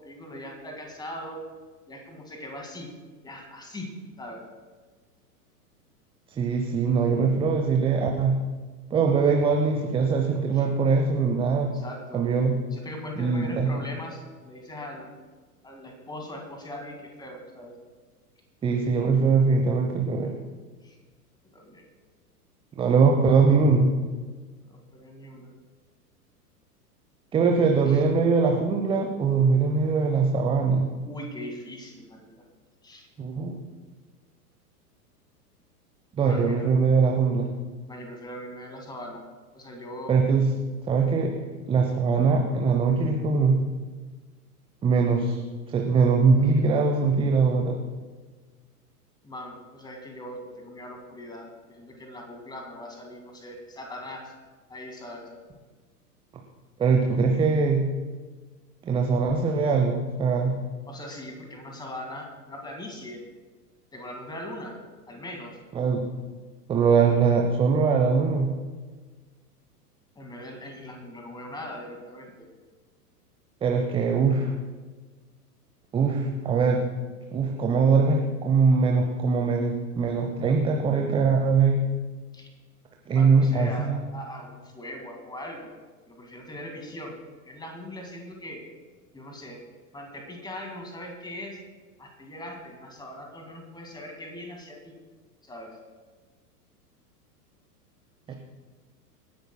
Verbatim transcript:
Y cuando ya está casado, ya es como se quedó así, ya así, ¿sabes? Sí, sí, no, yo prefiero decirle a... Bueno, me da igual, ni siquiera se va a sentir mal por eso, ni nada. Exacto. Cambio, Siento que puedes tener mayores l- problemas, le dices al, al esposo o esposa de alguien que es feo, ¿sabes? sí, sí, yo prefiero definitivamente el bebé. Yo también. No le hemos pegado ni uno. No pegué ni una. ¿Qué prefieres, dormir en medio de la jungla o dormir en medio de la sabana? Uy, qué difícil, marica. Uh, No, yo prefiero en medio de la jungla. No, yo prefiero irme de la sabana. O sea, Pero es yo. que, es- ¿sabes qué? La sabana en la noche es como menos, se- menos mil grados centígrados, ¿verdad? Man, o sea, es que yo le tengo miedo a la oscuridad. Yo siento que en la jungla me va a salir, no sé, Satanás. Ahí, ¿sabes? Pero ¿tú crees que, que en la sabana se ve algo? O sea, O sea, sí, porque es una sabana, una planicie. Tengo la luz de la luna, al menos. claro, solo la, la- solo la, la luna. En medio del- en la jungla no veo nada directamente. Pero es que, uff, uff, a ver, uff, ¿cómo duermes como menos, como menos, menos treinta cuarenta grados ahí? Man, no En, sé, a, así. a- a un fuego o algo. Pero prefiero tener visión. En la jungla siento que, yo no sé, man, te pica algo, no sabes qué es, hasta ahí llegaste. En la sabana tú al menos puedes saber qué viene hacia ti, ¿sabes?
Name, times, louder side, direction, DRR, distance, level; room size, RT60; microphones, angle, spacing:
voice 1, 0.0-1.4 1.9-2.9 3.2-4.5 10.5-10.7 11.7-12.3 12.7-15.1 15.6-17.7 20.8-21.0 21.5-21.8 24.7-25.5 27.9-28.1 31.0-32.4 32.8-33.1 36.2-36.7 37.9-39.2 39.5-40.2 49.2-54.3 54.7-55.3 60.9-63.2 63.9-64.8 65.1-65.6 70.2-72.5 82.3-82.5 83.1-85.7 86.1-87.2 87.4-88.6 89.1-89.6 89.9-91.6 92.0-94.9 95.4-95.8 98.3-98.4, left 1 dB, 10° left, 2 dB, 2.0 m, -40 dB
voice 2, 6.3-8.3 8.9-11.7 12.1-12.5 13.2-13.7 18.6-20.3 22.8-23.9 27.3-30.9 33.2-33.6 36.2-37.5 40.1-40.4 40.9-41.3 41.7-43.6 44.8-45.4 45.7-47.8 56.8-57.9 58.8-60.5 65.7-66.0 66.7-68.5 73.6-74.5 75.9-76.8 77.3-81.8 83.1-84.0 98.3-98.4, right 5 dB, 10° right, 2 dB, 0.8 m, -22 dB
26.5 x 10.5 x 2.2 m, 1.4 s
figure-of-eight pair, 100°, 48 cm